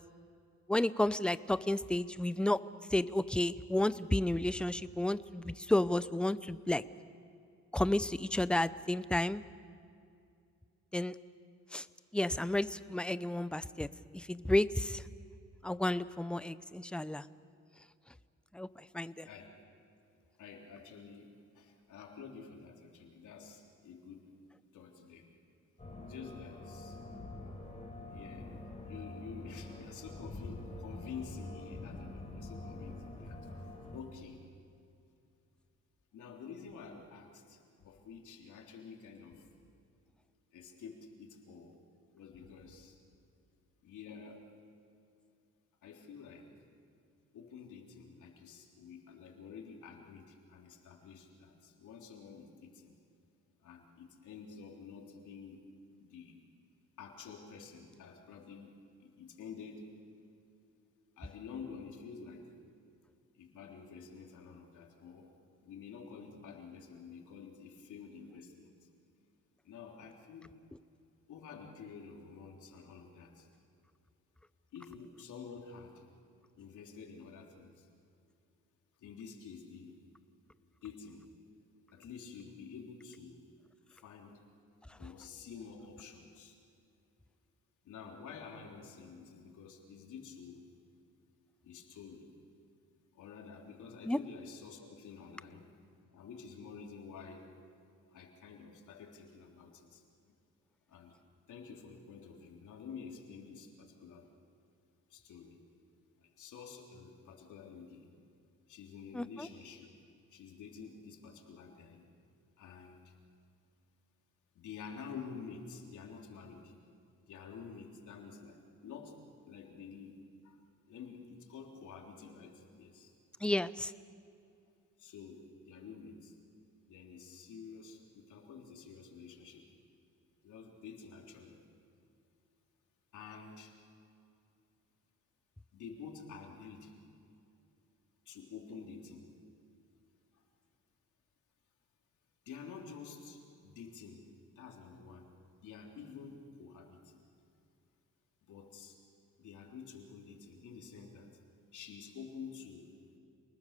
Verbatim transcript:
when it comes to like talking stage, we've not said, okay, we want to be in a relationship, we want to be two of us, we want to like commit to each other at the same time, then yes, I'm ready to put my egg in one basket. If it breaks, I'll go and look for more eggs, inshallah. I hope I find them. I I actually I applaud you for that. Actually, that's a good thought there. Just that, yeah, you you you're so convi- convincing me. I don't know. You're so convincing. Yeah. Okay. Now the reason why I've asked, of which you actually kind of escaped it all, was because yeah, I feel like open dating, like you s- we like we already agreed and established that once someone is dating and it ends up not being the actual person, that's probably it ended at the long run, it feels like a bad investment and all of that, or we may not call it bad investment, we may call it a failed investment. Now I feel over the period of months and all of that, if someone had invested in other things, in this case the dating, at least you'd be able to find or see more options. Now, why am I even saying this? Is because it's due to a story, or rather, because I Yep. told you I saw something online, and which is more reason why I kind of started thinking about it. And thank you for your point of view. Now, let me explain this particular story. I saw a particular lady. She's in a Mm-hmm. relationship. She's dating this particular guy, and they are now roommates. They are not married. They are roommates. That means like not like they let me it's called cohabiting, right? Yes. Yes. So they are roommates. They're in a serious we can call it a serious relationship. Just dating actually. And they both agreed to open dating. They are not just dating, that's number one. They are even cohabiting. But they agreed to open dating in the sense that she is open to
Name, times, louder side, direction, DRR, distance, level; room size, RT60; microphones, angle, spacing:
voice 1, 0.7-2.6 2.9-6.8 7.7-9.4 10.9-11.1 11.7-11.8 12.1-13.9 14.1-15.0 15.6-17.2 18.5-18.7 18.9-19.3 94.1-94.2 109.1-109.2 123.4-123.9, left 1 dB, 5° left, 15 dB, 0.6 m, -31 dB
voice 2, 19.2-19.5 20.4-24.3 24.7-25.3 26.0-27.0 28.1-28.6 28.8-33.5 33.9-34.4 36.1-39.5 40.5-41.8 42.1-43.0 43.8-44.5 45.8-46.5 47.3-53.0 53.6-55.6 55.9-56.4 57.0-58.7 59.0-59.9 61.2-62.5 63.3-65.3 65.6-68.9 69.6-70.6 71.3-73.5 74.7-76.1 76.6-77.9 79.0-80.0 80.8-81.3 81.9-83.4 83.9-84.4 84.9-86.6 87.8-90.7 91.6-92.3 93.1-95.7 96.1-97.5 98.1-100.0 100.9-101.1 101.5-104.3 105.1-105.6 106.2-108.1 108.7-109.9 110.3-112.1 112.6-113.1 114.6-116.7 117.2-119.2 119.5-120.2 120.4-120.6 120.9-123.1 125.0-126.4 126.9-129.7 130.4-131.6 133.1-133.8 135.7-137.0 138.3-139.3 140.3-140.4 142.5-144.3 144.6-145.3 145.6-147.2 148.4-149.0 149.4-151.4 151.7-152.9, left 6 dB, 75° left, 1 dB, 3.7 m, -50 dB
Horror Soundscape, 25.8-34.0, left 2 dB, 25° left, 4.5 m, -46 dB
28.5 x 20.0 x 6.8 m, 2.5 s
cardioid pair, 90°, 30 cm